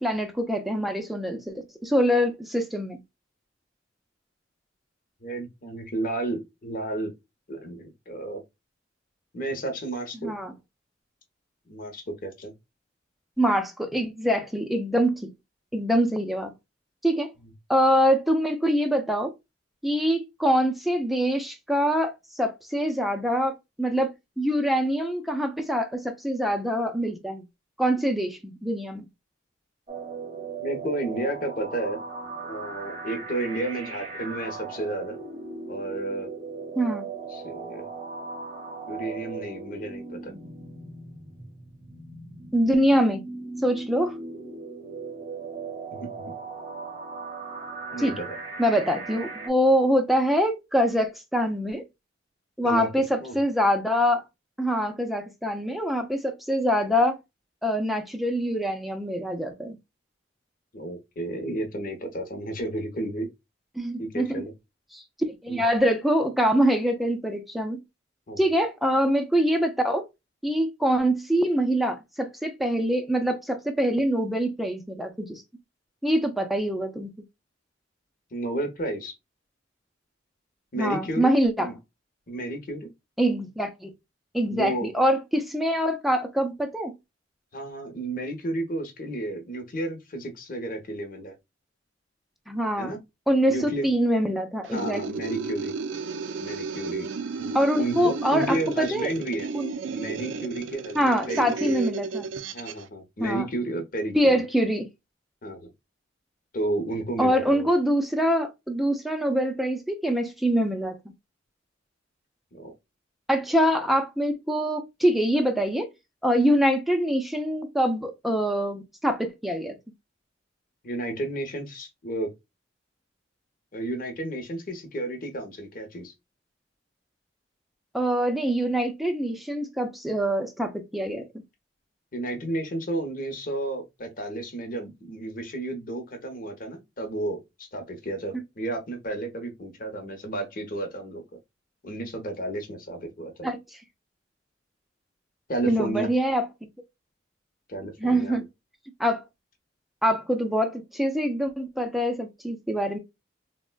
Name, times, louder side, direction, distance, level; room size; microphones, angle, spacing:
voice 1, 0.0-3.0 10.2-10.5 13.4-15.3 15.7-16.5 17.0-17.3 17.7-19.3 19.8-27.4 27.8-29.1 36.8-37.0 42.5-43.2 43.6-44.1 48.0-48.1 48.6-51.8 52.6-54.3 54.6-57.2 57.6-59.8 63.8-64.4 64.9-65.0 65.4-67.8 68.4-70.0 70.4-75.4 76.0-77.1 80.8-81.7 83.2-83.9 84.3-86.9 92.5-93.0 93.3-95.0 97.5-99.1 99.5-99.7 100.9-102.3 103.2-103.5 104.1-104.9 107.2-111.0 113.3-115.9 116.2-119.7 127.9-131.2 143.4-143.6 145.7-146.5 148.0-148.5 149.0-149.2 150.0-153.0, equal, ahead, 0.5 m, -24 dB
voice 2, 5.2-7.1 7.5-8.4 9.3-10.4 11.7-12.5 30.6-32.0 32.4-35.2 35.7-36.3 37.3-37.9 38.9-40.3 45.9-46.3 47.9-48.3 52.6-52.9 53.2-53.4 60.7-63.3 64.0-64.5 65.5-65.6 68.3-68.4 78.3-79.1 80.7-81.3 81.6-81.7 82.3-82.9 84.5-84.9 87.5-91.3 92.8-93.0 93.5-93.9 94.7-95.7 96.4-97.1 97.3-99.5 99.9-101.9 102.5-104.3 105.4-105.7 106.5-107.7 112.5-112.7 120.8-122.3 123.7-126.1 132.1-141.2 141.8-143.5 145.5-146.1 147.7-148.4, right 1 dB, 50° left, 0.8 m, -32 dB
sound 1, 29.9-49.5, right 4 dB, 35° right, 0.7 m, -38 dB
sound 2, 94.6-102.8, right 5 dB, 85° right, 0.4 m, -33 dB
3.5 x 2.1 x 2.2 m
head